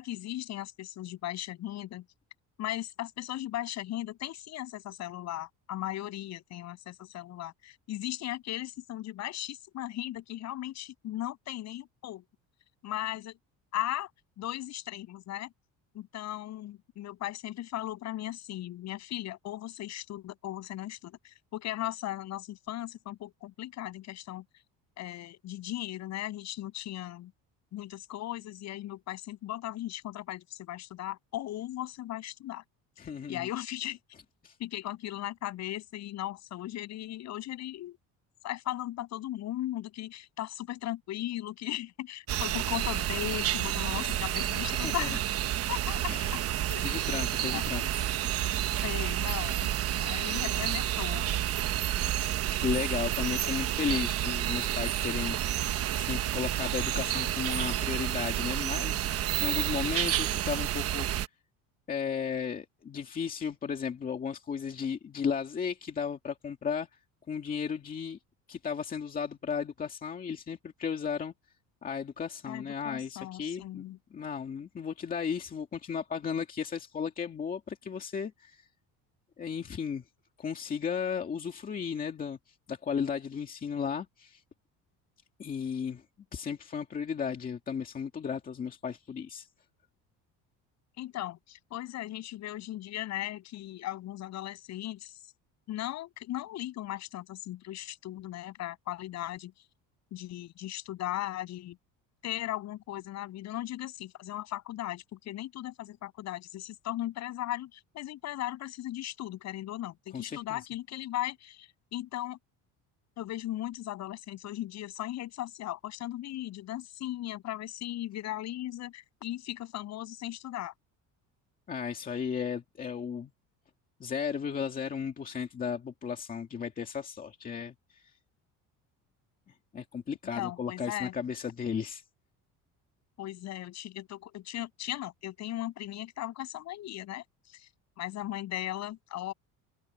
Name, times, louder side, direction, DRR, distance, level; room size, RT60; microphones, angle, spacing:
voice 1, 0.0-2.0 2.6-12.2 12.8-13.4 13.7-14.1 14.4-15.5 15.9-24.4 25.0-27.3 27.7-32.6 33.3-34.0 34.6-38.0 38.4-45.2 45.7-46.0 46.7-46.8 47.5-47.9 48.8-51.3 72.5-74.0 91.0-95.1 95.7-99.5 100.1-101.8 102.2-112.4 113.2-120.7 130.4-131.1 133.2-137.7 138.0-139.3, left 14 dB, 50° left, 8.0 m, -37 dB
voice 2, 33.0-33.5 34.4-34.6 44.7-45.2 46.1-46.4 46.8-48.4 52.5-55.4 55.9-61.1 61.9-67.0 67.3-68.2 68.5-71.3 71.8-73.8 74.1-78.7 79.4-80.1 80.4-84.4 85.4-86.0 86.3-89.5 110.1-110.7 121.7-123.3 124.0-128.1 129.7-132.0, left 7 dB, 25° left, 2.1 m, -35 dB
sound 1, 42.3-61.3, right 12 dB, 40° right, 1.2 m, -30 dB
open air
cardioid pair, 175°, 35 cm